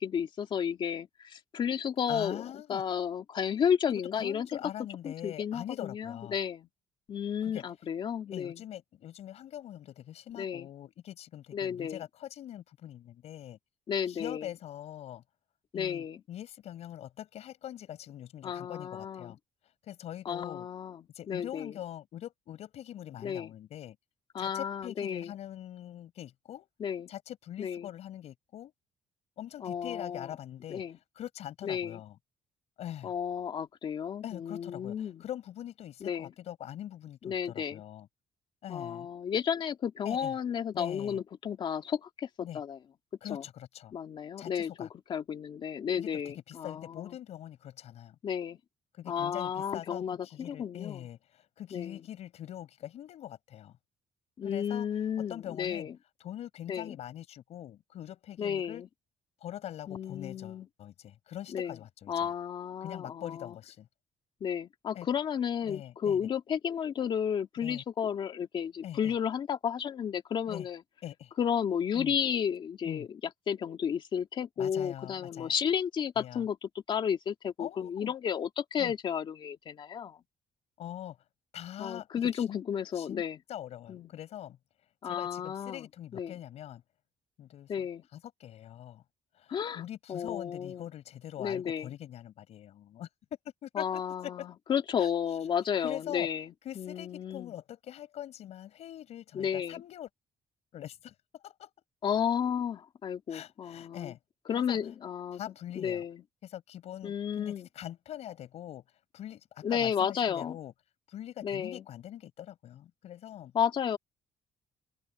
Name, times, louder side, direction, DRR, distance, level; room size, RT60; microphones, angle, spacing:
voice 1, 0.0-2.4 2.7-4.5 5.0-6.7 7.1-8.6 10.3-10.7 11.5-12.0 13.9-14.5 15.7-16.2 18.4-19.3 20.2-21.7 23.2-23.5 24.3-25.3 26.8-27.1 27.6-27.9 29.6-30.4 30.7-31.0 31.6-32.0 33.0-35.2 36.0-36.3 37.2-37.8 38.7-42.3 42.5-42.8 43.3-43.4 43.9-47.1 48.2-48.6 49.1-51.1 51.7-52.1 54.4-56.0 56.7-57.0 58.4-58.9 59.9-60.7 61.5-61.8 62.1-63.5 64.4-70.8 71.4-73.2 73.5-80.2 81.8-83.4 83.9-84.1 85.0-86.4 87.7-88.0 89.5-89.8 90.1-90.9 91.4-91.9 93.8-97.5 99.3-99.8 102.0-104.1 104.5-105.4 105.8-106.2 107.0-107.7 109.6-110.6 111.4-111.8 113.5-114.0, left 8 dB, 40° left, 2.5 m, -33 dB
voice 2, 2.1-2.8 4.2-6.4 7.4-7.6 8.3-13.6 14.0-15.2 15.7-19.4 19.8-20.7 21.1-24.0 24.4-26.7 27.1-28.7 29.4-32.2 32.8-33.1 34.2-38.1 38.6-39.1 40.0-40.3 40.7-41.2 42.4-42.6 43.2-43.9 44.4-44.9 45.9-48.2 48.9-53.8 54.4-54.9 55.2-55.9 56.2-58.8 59.4-62.3 62.8-63.9 64.9-65.1 65.7-66.3 67.6-67.8 68.8-69.1 70.4-70.7 71.0-71.3 71.9-72.1 72.8-73.1 74.6-75.5 76.2-76.5 77.6-78.1 78.8-78.9 80.8-81.2 81.5-82.6 82.9-83.2 83.5-84.6 85.0-86.8 87.4-89.0 89.3-93.1 93.6-94.5 95.0-95.1 95.8-96.3 96.6-100.1 100.7-101.7 103.3-104.2 104.5-104.8 105.3-106.0 106.4-108.8 109.1-110.7 111.1-113.5, left 11 dB, 60° left, 6.1 m, -43 dB
open air
cardioid pair, 160°, 12 cm